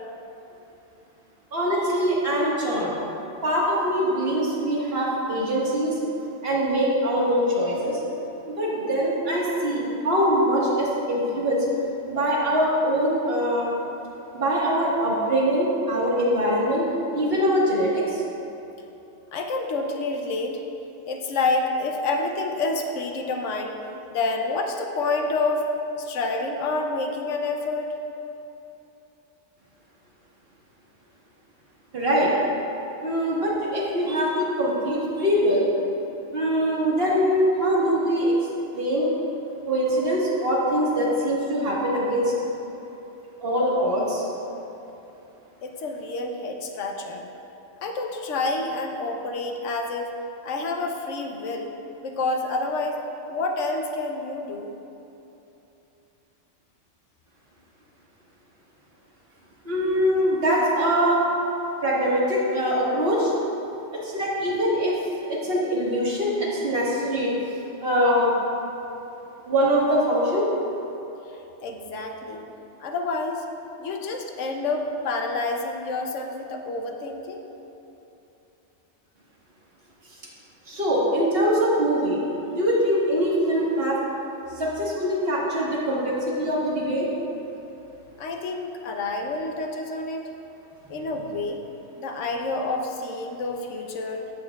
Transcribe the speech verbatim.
Honestly, I'm torn. Part of me believes we have agencies and make our own choices, but then I see how much is influenced by our own, uh, by our upbringing, our environment, even our genetics. I can totally relate. It's like if everything is predetermined, then what's the point of striving or making an effort? Right. Mm, but if you have to complete free will, mm, then how do we explain coincidence or things that seems to happen against all odds? It's a real head scratcher. I don't try and operate as if I have a free will because otherwise, what else can you do? Mm, that's a pragmatic uh, approach. It's like even if it's an illusion, it's necessary. Uh, one of the function. Exactly. Otherwise, you just end up paralyzing yourself with the overthinking. So, in terms of movie, do you think any film have successfully captured the complexity of the debate? I think Arrival touches on it in a way. The idea of seeing the future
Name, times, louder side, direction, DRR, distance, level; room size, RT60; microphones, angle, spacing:
voice 1, 1.5-2.9 3.4-6.0 6.4-8.0 8.5-11.7 12.1-13.7 14.3-16.9 17.1-18.2 31.9-32.3 33.0-35.7 36.3-38.3 38.7-39.1 39.7-42.3 43.4-44.2 59.7-61.2 61.8-63.3 64.0-65.0 65.3-67.3 67.8-68.3 69.5-70.5 80.7-82.2 82.5-84.0 84.6-87.1, equal, 55° right, -5 dB, 1.7 m, -23 dB
voice 2, 19.3-20.6 21.1-23.8 24.1-25.7 26.0-27.9 45.6-47.3 47.8-50.1 50.4-51.7 52.0-53.0 53.3-54.7 71.6-72.5 72.8-73.4 73.8-77.4 88.2-90.2 90.9-91.6 92.0-94.2, left 3 dB, 85° left, 3 dB, 1.1 m, -28 dB
15.0 x 6.5 x 2.3 m, 3.0 s
omnidirectional pair, 1.2 m